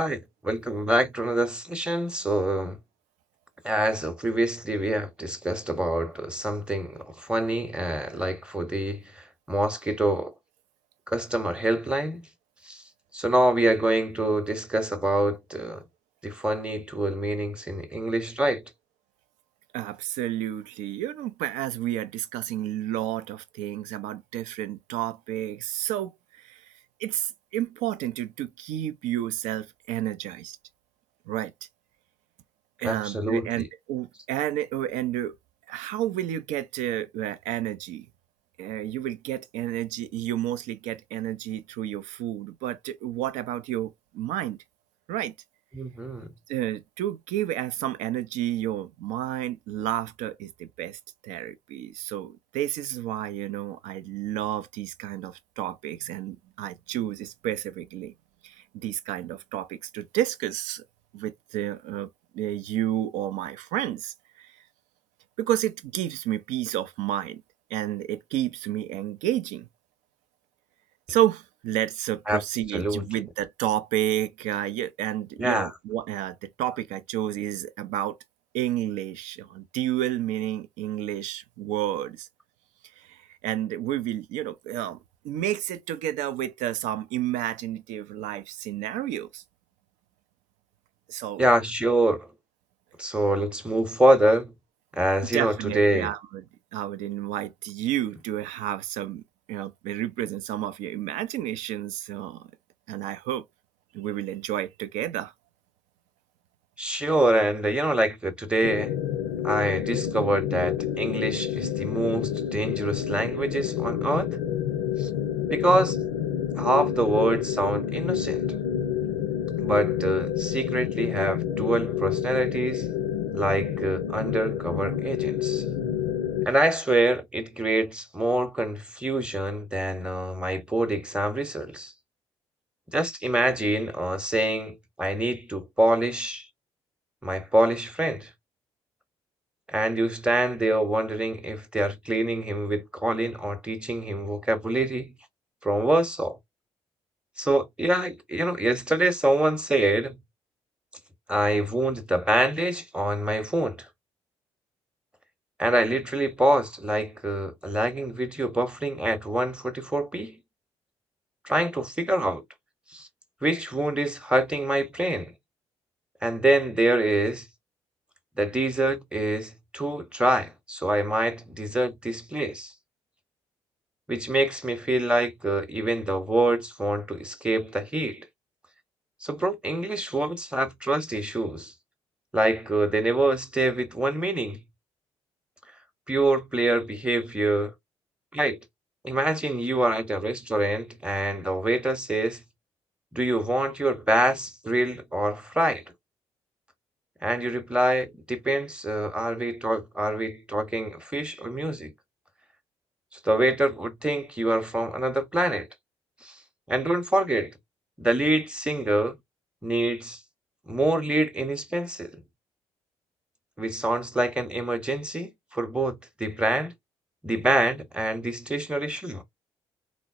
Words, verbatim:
Hi, welcome back to another session. So, as uh, previously we have discussed about uh, something funny, uh, like for the mosquito customer helpline. So now we are going to discuss about uh, the funny dual meanings in English, right? Absolutely. You know, but as we are discussing a lot of things about different topics, so it's important to, to keep yourself energized, right? Um, and Absolutely. and and uh, how will you get uh, uh, energy? Uh, you will get energy. You mostly get energy through your food, but what about your mind, right? Hmm. Uh, to give us some energy your mind, laughter is the best therapy. So this is why, you know, I love these kind of topics, and I choose specifically these kind of topics to discuss with uh, uh, you or my friends, because it gives me peace of mind and it keeps me engaging. So let's uh, proceed with Absolutely. the topic. Uh, yeah, and you Yeah. know, what, uh, the topic I chose is about English, uh, dual meaning English words, and we will, you know, um, mix it together with uh, some imaginative life scenarios. So Yeah, sure. So let's move further. As you know, definitely, I today, would, I would invite you to have some, you know, represent some of your imaginations, uh, and I hope we will enjoy it together. sure, and uh, you know, like uh, today, I discovered that English is the most dangerous languages on earth because half the words sound innocent, but uh, secretly have dual personalities like uh, undercover agents. And I swear it creates more confusion than uh, my board exam results. Just imagine uh, saying, I need to polish my Polish friend, and you stand there wondering if they are cleaning him with Colin or teaching him vocabulary from Warsaw. So, yeah, like, you know, yesterday someone said, I wound the bandage on my wound. And I literally paused like uh, a lagging video buffering at one forty-four p, trying to figure out which wound is hurting my brain. And then there is the desert is too dry, so I might desert this place, which makes me feel like uh, even the words want to escape the heat. So, bro, English words have trust issues. Like uh, they never stay with one meaning. Pure player behavior. Right. Imagine you are at a restaurant and the waiter says, do you want your bass grilled or fried? And you reply, depends. Uh, are we talk are we talking fish or music? So the waiter would think you are from another planet. And don't forget, the lead singer needs more lead in his pencil, which sounds like an emergency for both the brand, the band, and the stationery shop.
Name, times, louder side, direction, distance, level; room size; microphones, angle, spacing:
voice 1, 0.0-2.8 3.6-9.0 9.5-10.3 11.1-12.2 12.7-12.8 13.1-15.8 16.2-18.6 32.8-33.7 45.7-46.3 72.3-72.4 72.7-73.1 75.4-75.7 91.4-92.3 93.0-94.5 95.0-96.1 106.8-108.9 109.4-114.3 115.0-115.1 115.5-116.0 116.6-118.4 119.6-122.9 123.3-125.6 126.5-131.9 132.9-136.4 137.2-138.3 139.7-145.1 145.6-146.4 147.4-150.2 151.3-153.8 155.6-160.4 161.4-162.4 162.9-163.1 163.4-165.3 166.2-167.4 168.4-172.7 174.1-178.2 179.2-181.7 182.3-184.6 186.1-187.7 188.3-188.6 189.0-192.4 193.1-195.8 197.2-201.9 203.2-205.7 206.7-207.5 208.0-209.1 209.6-210.2 210.7-212.2 213.6-216.7 217.2-219.2, right 1 dB, 5° right, 0.8 m, -25 dB
voice 2, 19.7-26.1 26.4-26.6 27.0-30.6 31.3-31.5 32.8-35.4 35.7-38.1 38.6-44.6 45.1-45.3 46.5-58.1 58.4-60.8 61.1-62.1 62.3-64.5 65.4-67.4 67.7-69.7 71.1-78.2 78.5-82.3 83.0-85.0 85.2-89.4 91.1-91.4 95.3-96.4 96.7-102.5 102.9-103.4 103.9-105.3, right 12 dB, 60° right, 0.4 m, -30 dB
sound 1, 108.6-126.5, left 10 dB, 70° left, 0.5 m, -28 dB
3.9 x 2.0 x 2.4 m
figure-of-eight pair, 45°, 14 cm